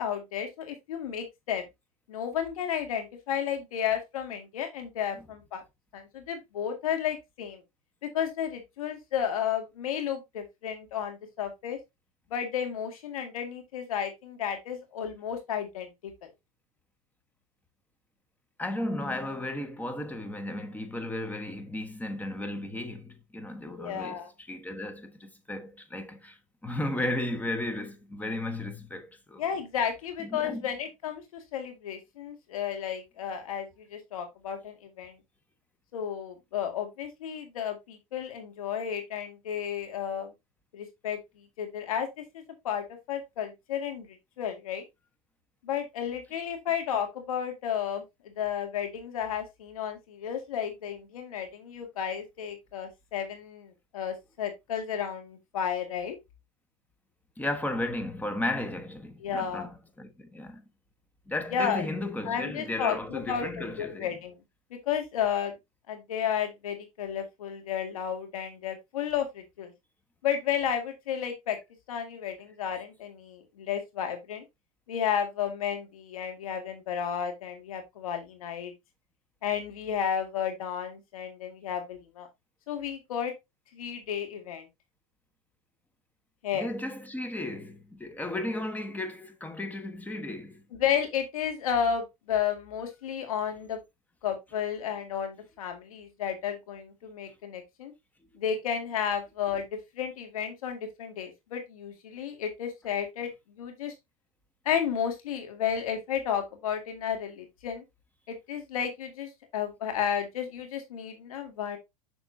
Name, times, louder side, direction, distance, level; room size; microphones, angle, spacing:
voice 1, 0.0-1.6 2.1-5.6 5.9-7.6 8.0-11.8 12.3-16.3 23.7-24.3 29.4-35.2 35.9-40.3 40.7-44.8 45.6-56.2 59.2-59.7 61.5-61.9 62.3-64.4 64.7-65.5 65.9-69.7 70.2-71.6 71.9-74.4 74.9-78.7 79.4-82.3 82.7-83.3 83.7-84.7 86.4-86.7 90.7-93.8 94.2-97.9 98.4-99.7 99.9-103.3 103.6-103.9 104.7-107.8 108.3-111.8, left 8 dB, 80° left, 2.1 m, -32 dB
voice 2, 18.6-24.2 24.5-26.4 26.6-29.4 30.2-30.6 57.4-60.6 61.3-64.1 86.5-90.6, left 1 dB, 10° left, 1.1 m, -34 dB
7.1 x 6.2 x 2.7 m
hypercardioid pair, 110°, 18 cm